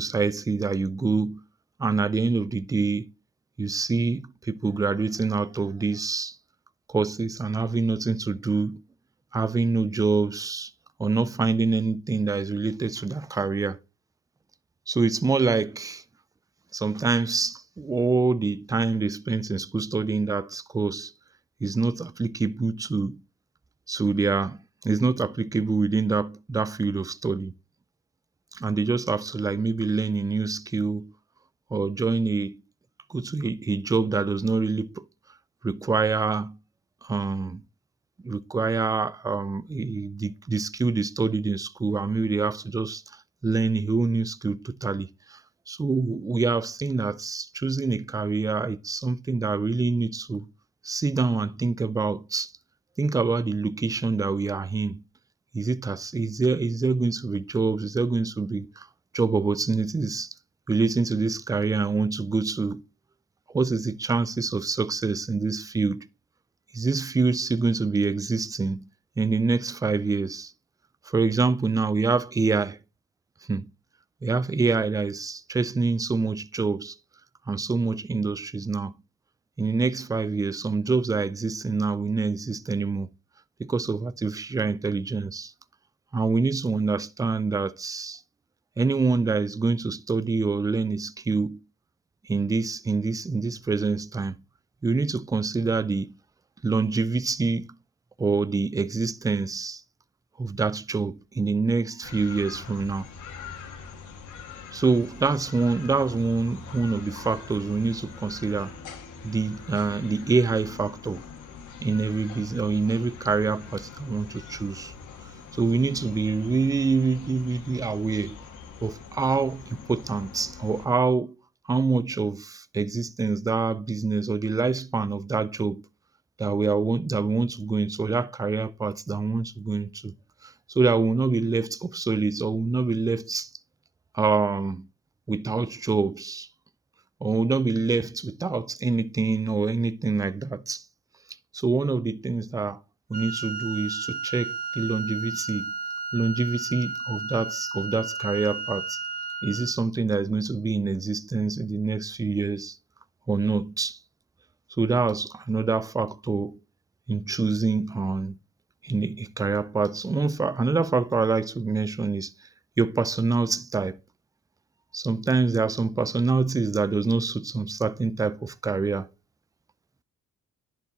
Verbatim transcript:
society that you go, and at the end of the day, you see people graduating out of these courses and having nothing to do, having no jobs, or not finding anything that is related to their career. So it's more like sometimes all the time they spent in school studying that course is not applicable to to their is not applicable within that that field of study, and they just have to like maybe learn a new skill or join a go to a, a job that does not really p- require um require um a, the, the skill they studied in school, and maybe they have to just learn a whole new skill totally. So we have seen that choosing a career, it's something that really needs to sit down and think about. Think about the location that we are in. Is it as is there is there going to be jobs? Is there going to be job opportunities relating to this career I want to go to? What is the chances of success in this field? Is this field still going to be existing in the next five years? For example, now we have A I. Hmm. We have A I that is threatening so much jobs and so much industries now. In the next five years, some jobs that are existing now will not exist anymore because of artificial intelligence. And we need to understand that anyone that is going to study or learn a skill in this in this in this present time, you need to consider the longevity or the existence of that job in the next few years from now. So that's one that's one one of the factors we need to consider, the uh, the A I factor in every business or in every career path I want to choose. So we need to be really, really, really aware of how important or how how much of existence that business or the lifespan of that job that we are want that we want to go into, or that career path that we want to go into, so that we will not be left obsolete or will not be left um without jobs, or will not be left without anything or anything like that. So one of the things that we need to do is to check the longevity longevity of that of that career path. Is it something that is going to be in existence in the next few years or not? So that's another factor in choosing on in a, a career path. One fa- another factor I like to mention is your personality type. Sometimes there are some personalities that does not suit some certain type of career.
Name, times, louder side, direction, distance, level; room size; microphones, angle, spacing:
voice 1, 0.0-1.4 1.8-3.1 3.6-6.4 6.9-8.8 9.3-10.7 11.0-13.8 14.9-16.0 16.7-21.1 21.6-23.2 23.9-27.5 28.5-31.1 31.7-32.6 33.1-35.0 35.6-36.6 37.0-37.6 38.2-45.4 45.7-50.5 50.8-52.5 53.0-55.0 55.5-58.9 59.1-60.3 60.7-62.8 63.5-66.1 66.7-68.9 69.2-70.5 71.1-72.8 73.5-73.7 74.2-77.0 77.5-78.9 79.6-83.1 83.6-85.5 86.1-88.2 88.8-91.6 92.2-94.3 94.8-96.1 96.6-97.7 98.2-99.8 100.4-103.1 104.7-108.7 109.2-111.2 111.8-114.9 115.5-118.4 118.8-121.4 121.7-125.8 126.4-130.1 130.4-133.5 134.1-134.9 135.3-136.5 137.2-140.8 141.5-142.8 143.1-145.7 146.1-149.0 149.4-152.8 153.3-154.0 154.8-156.6 157.1-158.4 158.8-162.3 162.8-164.0 164.9-169.1, right 4 dB, 10° right, 0.3 m, -26 dB
sound 1, 102.0-120.9, left 5 dB, 80° left, 1.5 m, -43 dB
Wind instrument woodwind instrument, 143.1-149.8, right 5 dB, 30° right, 0.8 m, -33 dB
10.5 x 4.6 x 2.9 m
cardioid pair, 90°, 30 cm